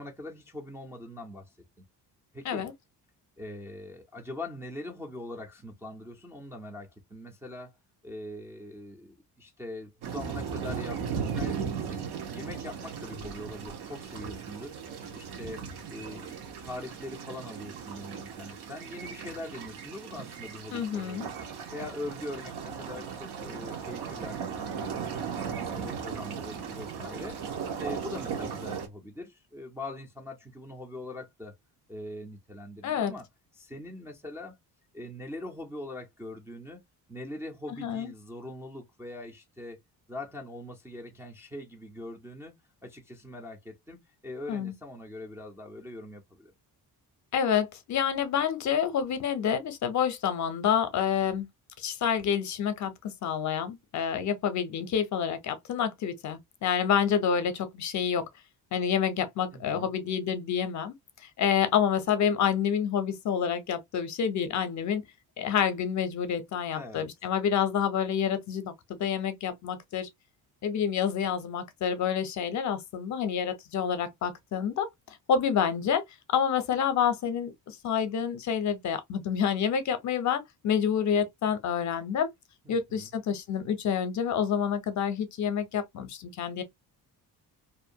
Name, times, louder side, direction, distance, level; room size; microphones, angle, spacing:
voice 1, 0.0-1.4 2.3-2.7 3.4-7.7 8.0-14.7 15.1-15.6 15.9-21.3 21.7-24.9 25.3-27.4 27.8-31.5 31.9-33.2 33.6-34.5 34.9-36.8 37.1-39.8 40.1-42.5 42.8-46.5 59.5-59.9 66.7-67.0 82.6-83.1, left 1 dB, 10° right, 0.3 m, -42 dB
sound 1, 10.0-28.9, right 6 dB, 75° right, 0.9 m, -37 dB
voice 2, 20.7-21.3 32.8-33.1 37.8-38.1 44.5-44.7 47.3-51.5 51.8-58.2 58.7-60.9 61.4-65.0 65.4-70.1 70.6-76.0 76.3-82.3 82.7-86.6, left 8 dB, 50° left, 0.5 m, -28 dB
2.6 x 2.2 x 2.5 m
cardioid pair, 165°, 39 cm